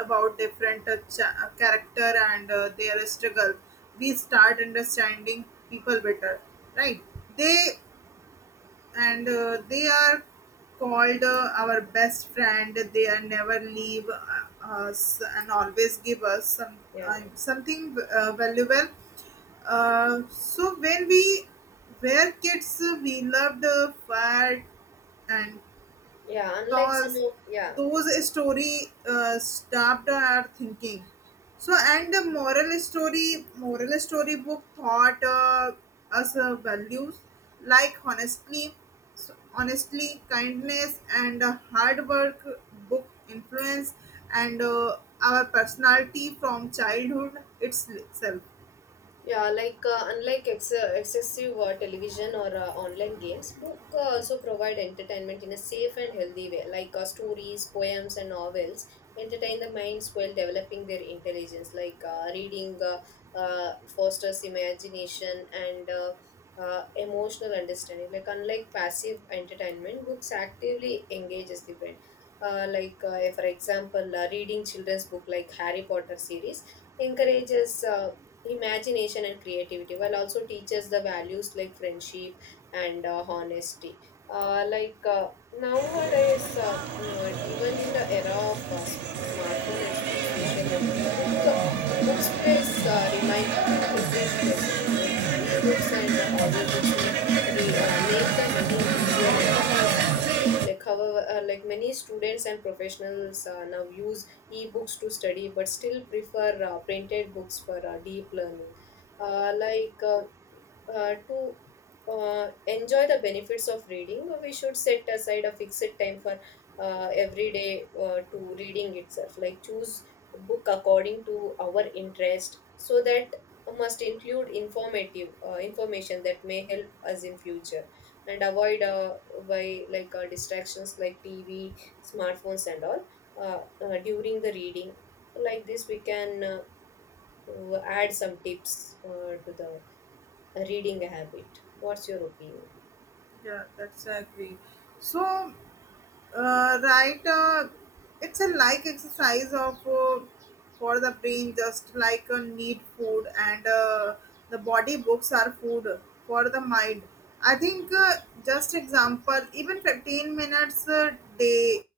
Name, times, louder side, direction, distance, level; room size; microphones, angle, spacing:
voice 1, 0.0-3.6 4.0-5.4 5.9-6.4 6.8-7.0 7.4-7.7 8.9-10.2 10.8-16.7 17.0-18.9 19.6-20.2 20.6-21.4 22.0-24.6 25.3-25.5 26.7-27.1 27.8-31.0 31.7-35.7 36.1-37.1 37.7-38.7 39.5-42.6 42.9-43.0 43.3-43.8 44.3-47.3 47.6-48.4 143.5-144.5 145.0-145.5 146.3-147.7 148.2-150.2 150.8-154.2 154.5-156.0 156.3-157.0 157.4-158.2 158.5-161.8, right 5 dB, 15° right, 0.4 m, -25 dB
voice 2, 16.9-17.3 26.2-27.8 49.2-58.8 59.2-66.1 66.6-71.9 72.4-76.6 77.0-78.1 78.4-83.9 84.3-89.0 89.3-100.2 100.6-108.7 109.2-110.3 110.9-111.5 112.1-120.0 120.3-122.5 122.8-123.3 123.7-127.8 128.3-133.0 133.4-134.9 135.4-136.6 137.5-139.8 140.5-141.4 141.8-142.6, left 7 dB, 70° left, 0.8 m, -30 dB
sound 1, 85.7-100.7, right 8 dB, 70° right, 0.6 m, -26 dB
3.7 x 2.0 x 4.3 m
hypercardioid pair, 40°, 19 cm